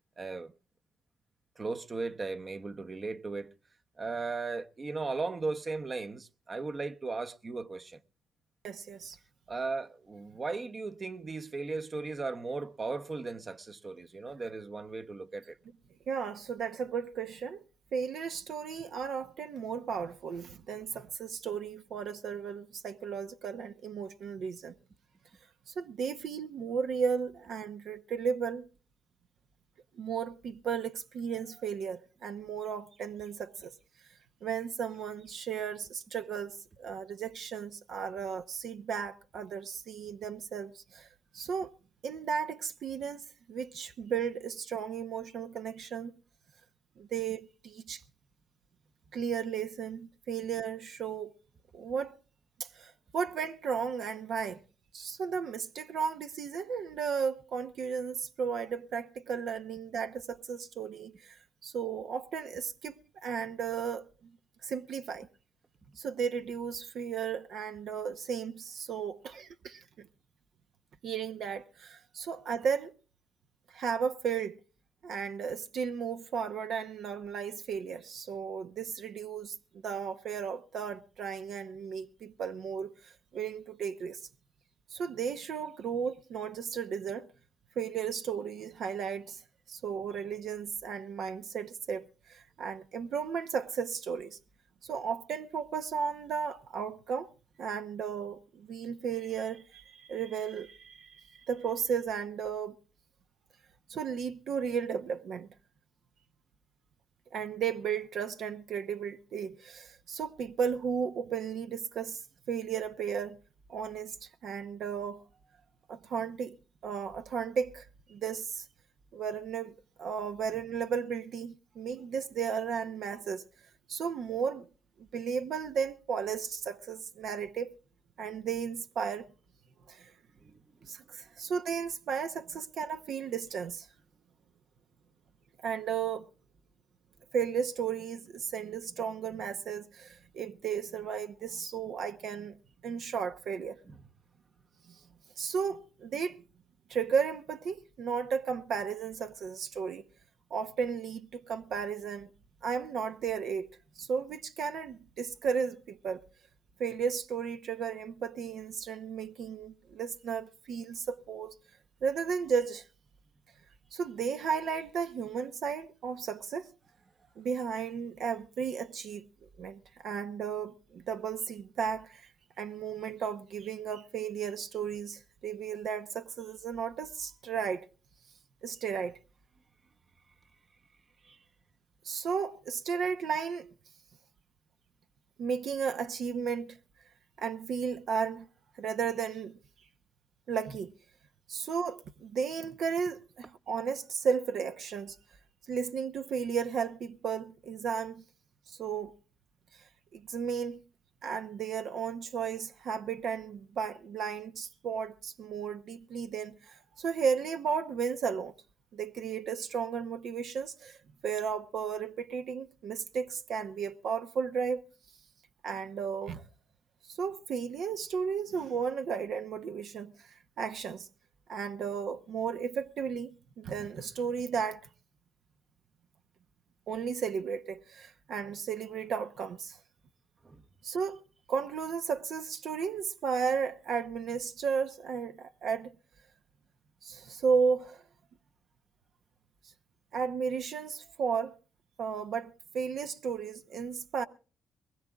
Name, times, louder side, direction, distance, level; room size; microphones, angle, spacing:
voice 1, 0.2-0.5 1.6-3.5 4.0-8.0 9.5-15.6 130.4-130.6 143.9-144.0 181.2-181.4 230.4-230.6, right 3 dB, 30° right, 0.8 m, -37 dB
voice 2, 8.6-9.2 16.1-17.6 17.9-24.7 25.7-28.7 30.0-33.7 34.4-41.1 41.3-41.7 42.0-46.2 47.0-48.0 49.1-51.3 51.7-52.2 52.6-54.6 54.9-64.0 64.6-65.3 66.0-70.1 71.0-72.9 73.7-74.6 75.0-79.6 79.8-84.2 84.9-87.3 87.8-89.4 89.7-94.4 94.8-97.3 97.6-102.7 103.9-105.5 107.3-112.2 112.5-113.4 113.7-115.2 115.9-116.5 116.8-118.7 119.1-123.4 123.9-124.6 125.1-127.7 128.2-129.3 129.9-130.1 130.9-133.9 135.6-136.2 137.3-142.5 142.8-143.8 145.4-146.4 146.9-150.0 150.5-152.3 152.6-156.2 156.8-161.6 162.0-162.8 163.9-166.7 167.4-169.3 169.6-172.3 172.6-177.9 178.6-179.2 182.0-183.7 185.4-186.8 187.4-188.5 188.8-189.6 190.5-190.9 191.5-195.2 195.7-198.2 198.7-199.1 199.7-199.8 200.1-200.8 201.2-208.5 208.9-211.0 211.2-214.8 215.6-216.4 217.1-221.1 221.5-224.9 226.9-229.8 230.8-235.9 237.0-238.0 240.1-241.6 242.0-244.3, right 6 dB, 70° right, 0.9 m, -34 dB
22.0 x 20.0 x 2.4 m
cardioid pair, 90°, 0 cm